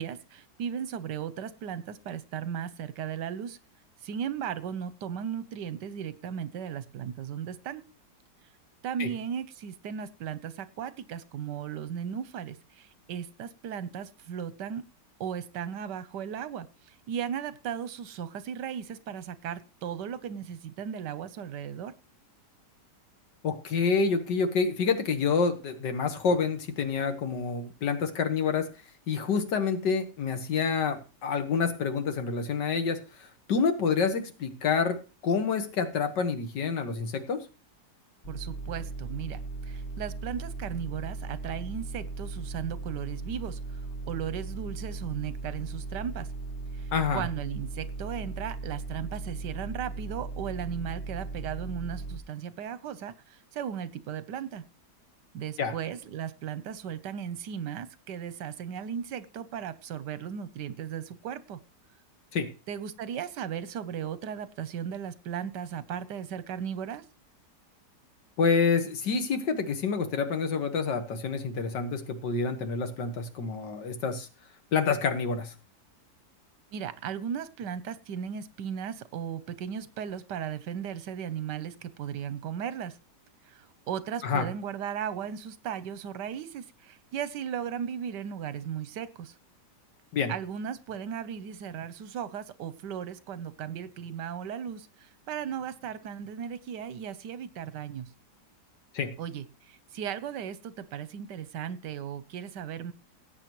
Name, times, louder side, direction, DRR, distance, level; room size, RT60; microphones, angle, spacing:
voice 1, 0.0-3.6 4.0-7.8 8.8-14.9 15.2-21.9 38.3-43.6 44.1-46.3 46.7-54.6 55.3-61.6 62.7-67.0 76.7-83.0 83.4-89.3 90.3-98.1 99.2-102.9, right 8 dB, 80° right, 15 dB, 1.4 m, -36 dB
voice 2, 23.4-28.7 29.1-37.4 46.9-47.2 55.6-55.7 62.3-62.5 68.4-74.3 74.7-75.5 84.2-84.4 90.1-90.3 98.9-99.1, left 5 dB, 90° left, 8 dB, 2.0 m, -28 dB
sound 1, 38.2-52.2, right 3 dB, 40° left, 1.4 m, -37 dB
17.5 x 8.0 x 3.0 m, 0.32 s
omnidirectional pair, 1.8 m